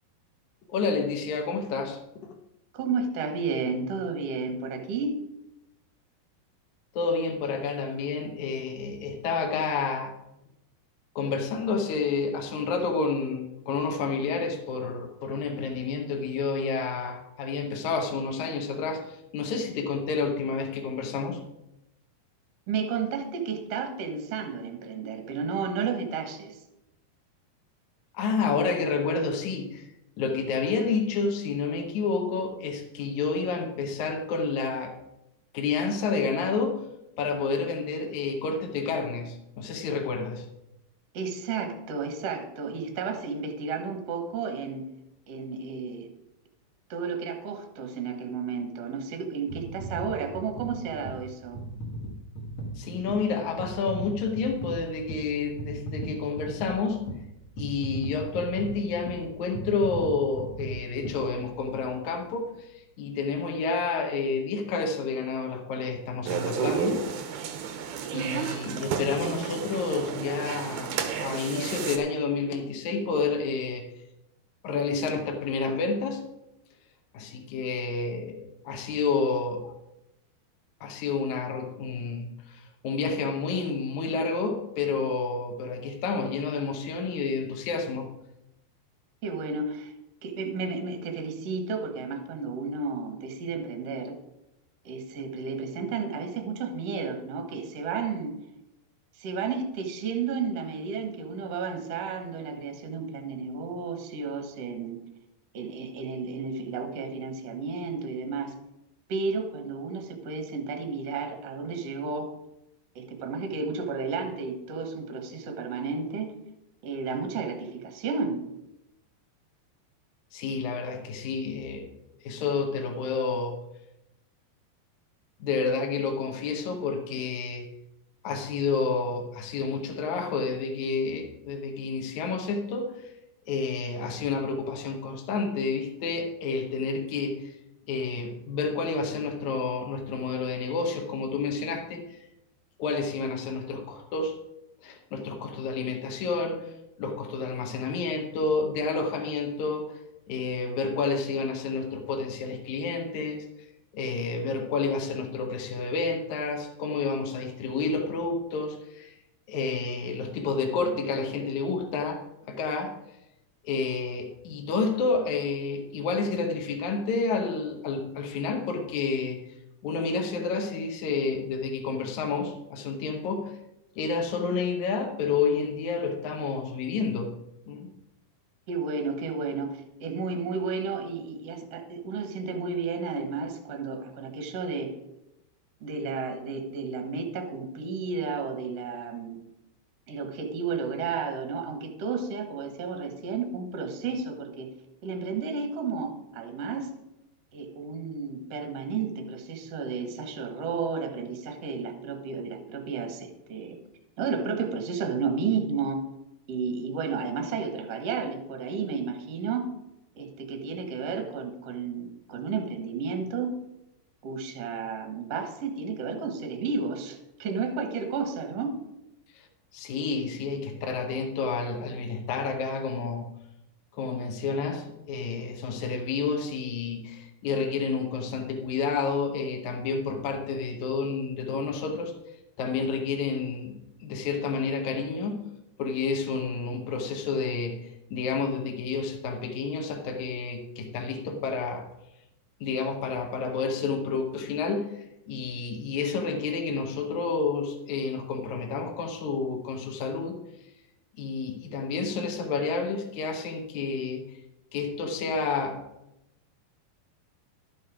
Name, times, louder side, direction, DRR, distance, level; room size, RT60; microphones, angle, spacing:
voice 1, 0.7-2.4 6.9-10.2 11.2-21.4 28.1-29.9 30.2-34.9 35.5-36.9 37.2-40.5 52.8-57.1 57.6-67.1 68.1-73.9 74.6-76.2 77.1-79.7 80.8-88.1 120.3-121.9 122.2-123.6 125.4-127.7 128.2-133.0 133.5-137.5 137.9-142.0 142.8-144.4 144.8-146.7 147.0-150.0 150.3-153.5 153.9-159.2 159.5-162.2 162.5-163.0 163.6-169.4 169.8-173.5 174.0-177.3 177.7-177.9 219.3-219.5 219.7-223.3 223.9-232.1 232.6-235.5 235.8-241.9 242.6-250.4 251.2-254.4 254.7-255.8, left 4 dB, 70° left, 3 dB, 1.9 m, -29 dB
voice 2, 2.7-5.2 22.7-26.6 41.1-44.9 45.3-46.1 46.9-51.6 89.2-89.9 90.2-94.2 94.8-98.3 99.2-105.0 105.5-108.5 109.1-112.3 112.9-116.3 116.8-118.5 178.7-184.9 185.8-189.5 190.1-194.7 195.0-196.9 197.5-203.8 204.2-206.0 206.5-209.7 210.1-213.5 214.2-218.7, right 5 dB, 65° right, 6 dB, 1.6 m, -32 dB
sound 1, 49.5-61.9 62.5-62.6, right 2 dB, 50° left, 1.7 m, -38 dB
sound 2, 66.3-72.0, right 7 dB, 85° right, 1.7 m, -32 dB
12.0 x 7.8 x 4.9 m, 0.90 s
omnidirectional pair, 4.8 m